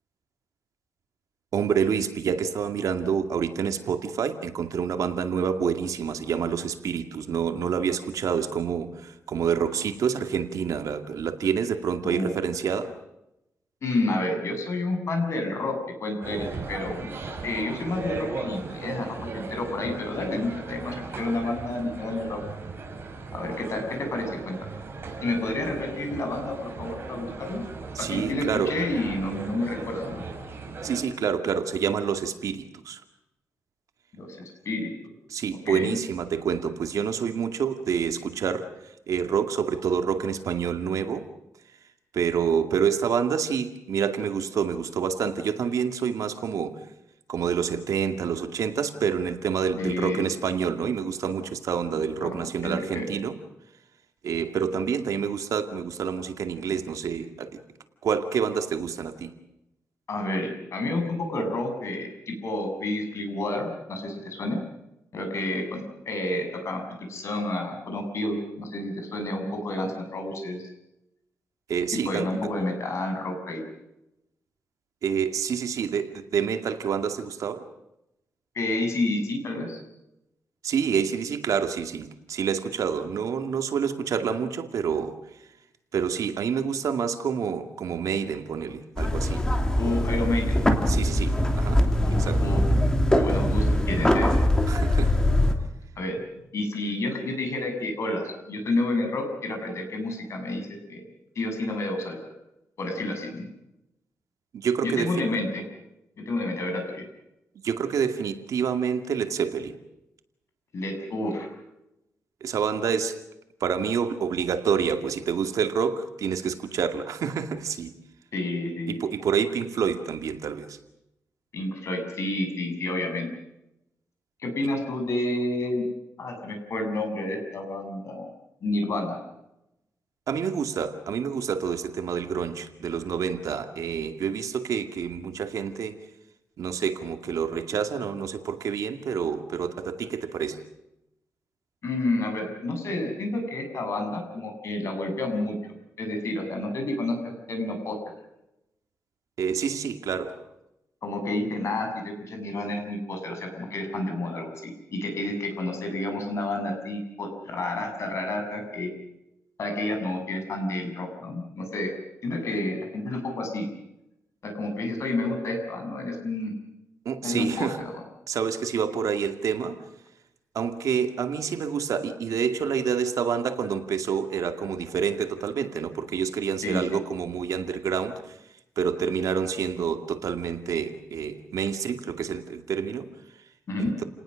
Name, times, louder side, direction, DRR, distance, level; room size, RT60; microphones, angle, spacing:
voice 1, 1.5-12.9 27.9-28.8 30.8-33.0 35.3-41.3 41.7-41.8 42.1-46.9 47.3-53.4 54.2-57.6 58.0-59.3 71.7-72.5 75.0-77.7 80.6-85.5 85.9-89.4 90.9-91.8 92.1-92.5 94.7-95.1 104.5-105.3 107.6-109.8 112.4-113.2 113.6-117.9 118.9-120.8 124.6-124.7 130.3-136.0 136.6-140.6 149.4-150.4 167.0-167.9 168.3-169.9 170.5-183.5 183.8-184.0, right 7 dB, 80° right, 7 dB, 2.3 m, -28 dB
voice 2, 13.8-17.1 17.4-22.4 23.3-24.6 25.2-27.6 28.0-30.2 34.1-34.9 35.7-35.9 49.8-50.2 52.2-52.3 52.6-53.1 60.1-64.6 65.1-70.7 71.9-73.6 78.6-79.8 89.8-90.6 92.0-92.6 93.2-94.3 96.0-96.2 96.5-101.0 101.4-102.2 102.8-103.5 104.8-105.6 106.2-107.0 110.7-111.5 118.3-119.0 121.5-123.3 124.4-125.9 126.2-128.3 128.6-129.2 141.8-145.5 146.0-148.0 151.0-151.9 152.3-158.9 159.6-161.9 162.2-163.7 164.4-166.5 167.2-167.9 176.6-176.8 183.7-183.9, left 2 dB, 55° left, 4 dB, 7.2 m, -30 dB
sound 1, 16.2-31.0, right 3 dB, 40° right, 6.0 m, -37 dB
sound 2, 89.0-95.5, left 1 dB, 10° left, 3.0 m, -22 dB
30.0 x 19.5 x 6.5 m, 0.88 s
wide cardioid pair, 145°, 6 cm